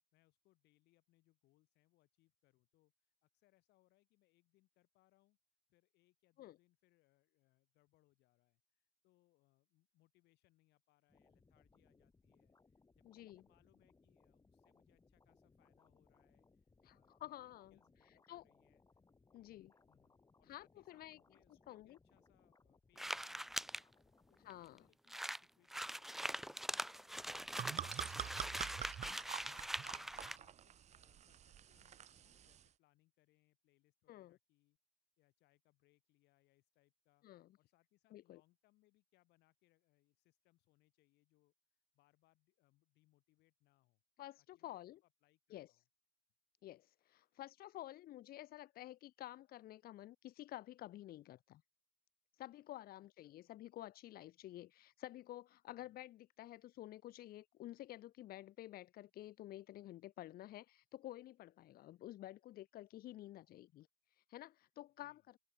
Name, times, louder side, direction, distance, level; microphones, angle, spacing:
voice 1, 0.0-5.4 5.7-18.8 19.8-34.8 35.2-37.3 37.6-44.0 44.4-45.8 53.2-53.4 55.7-55.9 65.0-65.3, left 18 dB, 85° left, 6.8 m, -77 dB
sound 1, 11.1-24.9, left 4 dB, 20° left, 4.8 m, -71 dB
voice 2, 13.0-13.4 16.8-17.8 18.0-18.4 19.3-19.7 20.4-21.2 21.7-22.0 24.5-24.8 34.1-34.4 37.2-37.6 38.1-38.4 44.2-45.0 45.5-45.8 46.6-51.6 52.3-65.4, left 14 dB, 65° left, 0.7 m, -52 dB
sound 2, 23.0-23.8 24.5-24.6 24.8-24.9 25.1-30.4, right 1 dB, ahead, 0.3 m, -43 dB
sound 3, 27.2-32.7, right 9 dB, 40° right, 0.6 m, -47 dB
cardioid pair, 110°, 17 cm